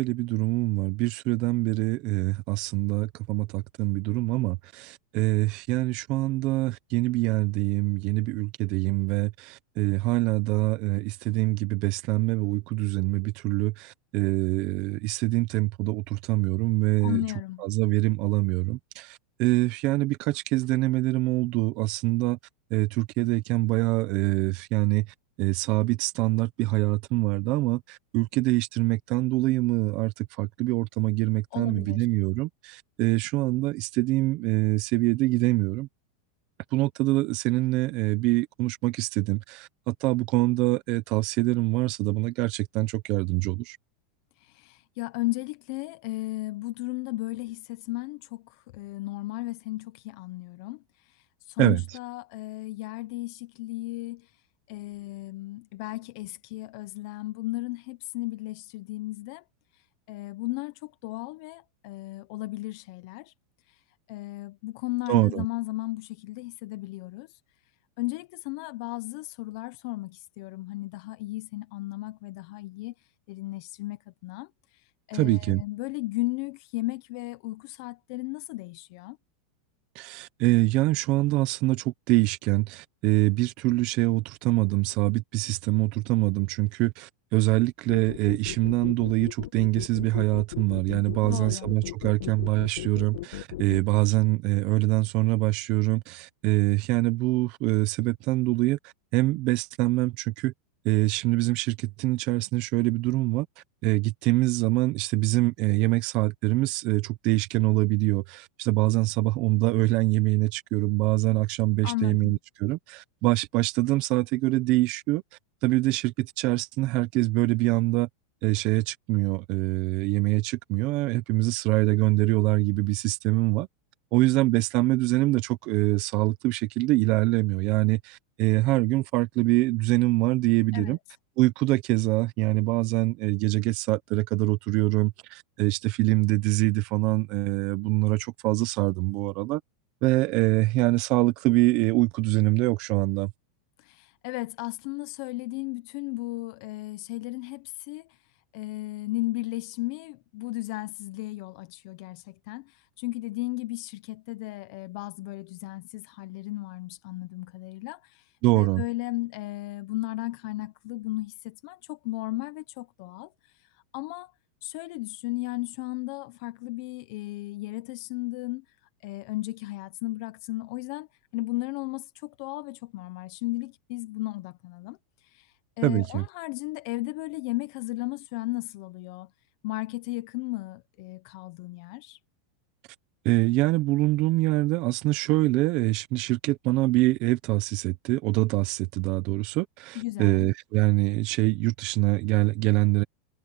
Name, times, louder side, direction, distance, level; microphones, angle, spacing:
voice 1, 0.0-17.2 17.6-22.4 22.7-25.1 25.4-35.9 36.7-43.8 51.6-51.8 65.1-65.4 75.1-75.6 79.9-98.8 99.1-100.5 100.8-103.5 103.8-115.2 115.6-118.1 118.4-123.7 124.1-131.0 131.4-139.6 140.0-143.3 158.4-158.8 175.8-176.2 183.2-193.0, right 20 dB, 40° right, 0.8 m, -24 dB
voice 2, 17.0-17.6 31.5-32.1 44.4-54.3 54.7-59.4 59.7-59.8 60.1-63.3 63.7-63.8 64.1-67.4 68.0-72.9 73.3-74.8 75.1-79.2 91.2-91.8 111.8-112.4 130.7-131.0 143.8-148.2 148.5-164.3 164.6-168.6 169.0-171.1 171.3-179.3 179.6-182.2 189.9-190.5, left 20 dB, 50° left, 0.9 m, -35 dB
sound 1, 87.9-93.8, left 15 dB, 70° left, 2.1 m, -37 dB
supercardioid pair, 160°, 3 cm